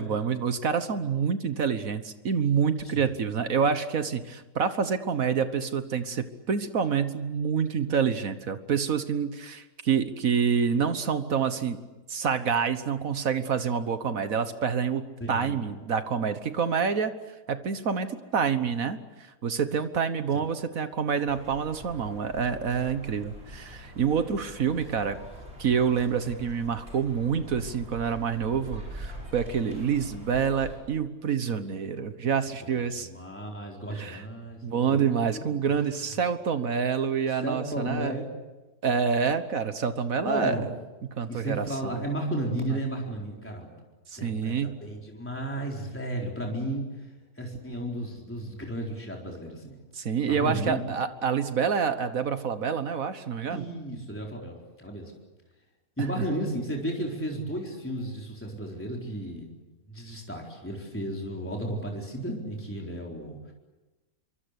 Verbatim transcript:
bom, é muito bom. Os caras são muito inteligentes e muito criativos, né? Eu acho que, assim, para fazer comédia, a pessoa tem que ser principalmente muito inteligente, cara. Pessoas que, que, que não são tão, assim, sagaz, não conseguem fazer uma boa comédia. Elas perdem o Sim, time da comédia. Que comédia é principalmente time, né? Você tem um time bom, sim. você tem a comédia na palma da sua mão. É, é é incrível. E um outro filme, cara, que eu lembro, assim, que me marcou muito, assim, quando eu era mais novo, foi aquele Lisbela e o Prisioneiro. Já assistiu esse? Demais, gosto demais. Bom demais, com o grande Selton Mello e a nossa, Selton né? Mello. É, cara, Selton Mello é Olha, e encantou a sem falar, é geração. Marco Nanini, né? Marco Nanini, cara, interpreta Sim. bem demais, velho. Pra mim, assim, é um dos, dos grandes do teatro brasileiro, assim. Sim, e Marco eu acho que a, Nanini, a, a Lisbela é a a Débora Falabella, né? Eu acho, se não me engano. isso, Adriana Falabella, ela mesma. E o Marco Nanini, assim, você vê que ele fez dois filmes de sucesso brasileiro que de destaque. Ele fez o Auto da Compadecida, em que ele é o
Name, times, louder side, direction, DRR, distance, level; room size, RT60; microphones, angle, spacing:
voice 1, 0.0-11.8 12.1-17.1 17.5-19.0 19.4-25.2 25.6-33.1 33.9-34.2 34.6-38.1 38.8-40.7 41.2-42.0 42.7-42.8 44.1-44.8 49.9-53.6 56.0-56.2, right 6 dB, 70° right, 10 dB, 1.7 m, -27 dB
voice 2, 15.2-15.9 20.3-20.4 32.6-36.0 37.4-38.3 40.2-40.7 41.3-43.7 44.2-46.8 47.4-49.8 50.3-50.8 53.5-55.1 56.0-59.5 59.9-63.4, right 1 dB, 10° left, -1 dB, 4.2 m, -34 dB
sound 1, 21.3-30.8, equal, 45° right, 7.9 m, -44 dB
26.5 x 24.0 x 8.3 m, 1.1 s
omnidirectional pair, 1.5 m